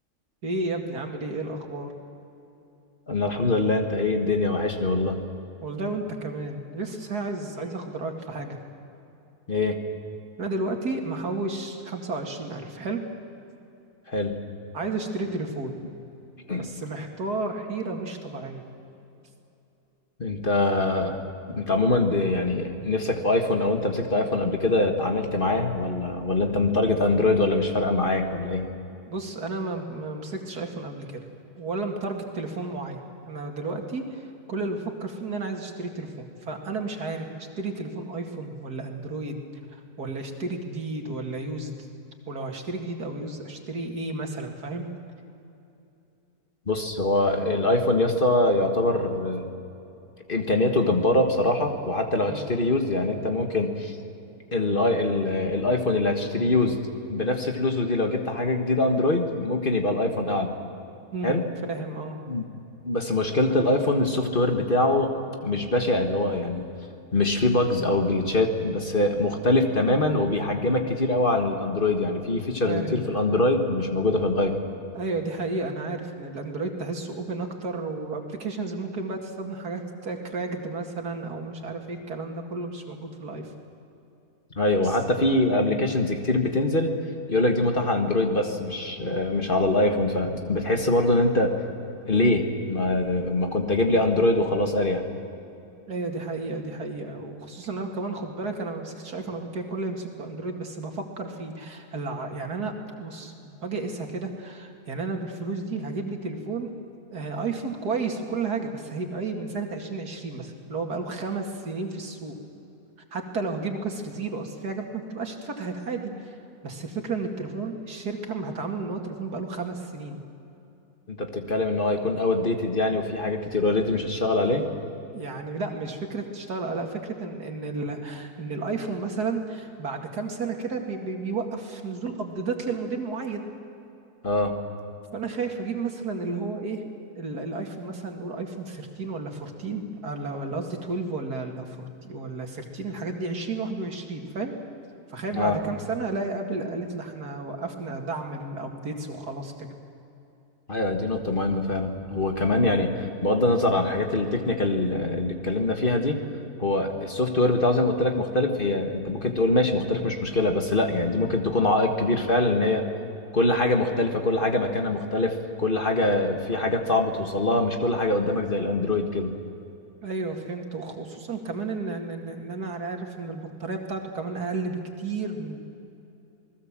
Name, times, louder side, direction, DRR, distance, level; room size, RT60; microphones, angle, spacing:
voice 1, 0.4-1.9 5.6-8.6 10.4-13.0 14.7-15.8 16.6-18.6 29.1-31.2 31.6-39.4 39.7-41.8 42.3-44.9 52.3-52.5 61.1-61.4 61.7-62.2 72.7-73.0 74.9-83.5 84.8-84.9 95.9-106.7 107.1-112.4 113.1-116.3 116.6-120.2 125.1-133.5 135.1-136.8 137.1-144.6 145.1-149.7 170.0-175.6, right 3 dB, 80° right, 3 dB, 2.8 m, -32 dB
voice 2, 3.1-5.2 9.5-9.8 14.1-14.4 16.5-16.7 20.2-21.2 21.5-28.7 46.7-49.5 50.3-54.0 54.5-60.6 61.2-61.5 62.3-62.5 62.9-65.1 65.4-66.6 67.1-74.6 84.6-86.9 87.3-91.6 92.1-95.0 121.1-124.6 134.2-134.5 145.3-145.6 150.7-156.2 156.6-162.8 163.3-169.4, left 2 dB, 35° left, 4 dB, 1.8 m, -23 dB
28.0 x 20.0 x 7.5 m, 2.8 s
omnidirectional pair, 1.7 m